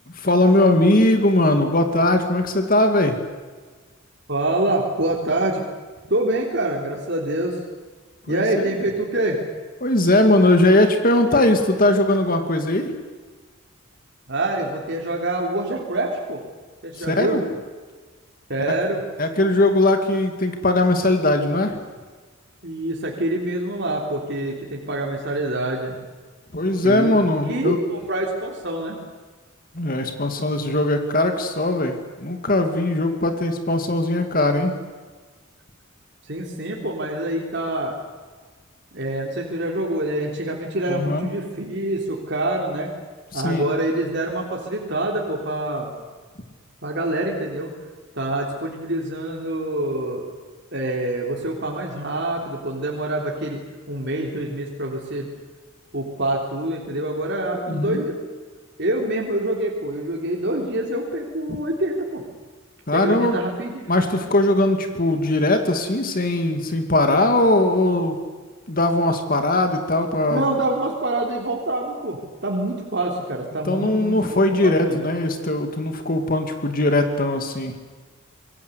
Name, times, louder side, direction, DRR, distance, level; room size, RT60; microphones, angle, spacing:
voice 1, 0.2-3.2 8.3-8.7 9.8-12.9 17.0-17.4 19.2-21.8 26.5-27.8 29.7-34.8 40.9-41.2 43.3-43.6 57.7-58.0 61.5-61.6 62.9-63.4 63.9-68.2 68.7-70.5 73.6-77.7, left 1 dB, 45° left, 6 dB, 2.4 m, -20 dB
voice 2, 4.3-5.6 6.1-7.6 8.3-9.4 14.3-16.4 16.8-17.4 18.5-19.0 22.6-26.0 26.8-27.1 27.5-29.0 36.3-38.0 38.9-42.9 43.3-45.9 46.8-47.7 48.1-50.3 50.7-53.6 53.9-55.3 55.9-58.2 58.8-62.2 62.9-63.8 70.3-75.0, right 1 dB, 55° right, -1 dB, 3.6 m, -26 dB
26.5 x 22.0 x 8.3 m, 1.4 s
head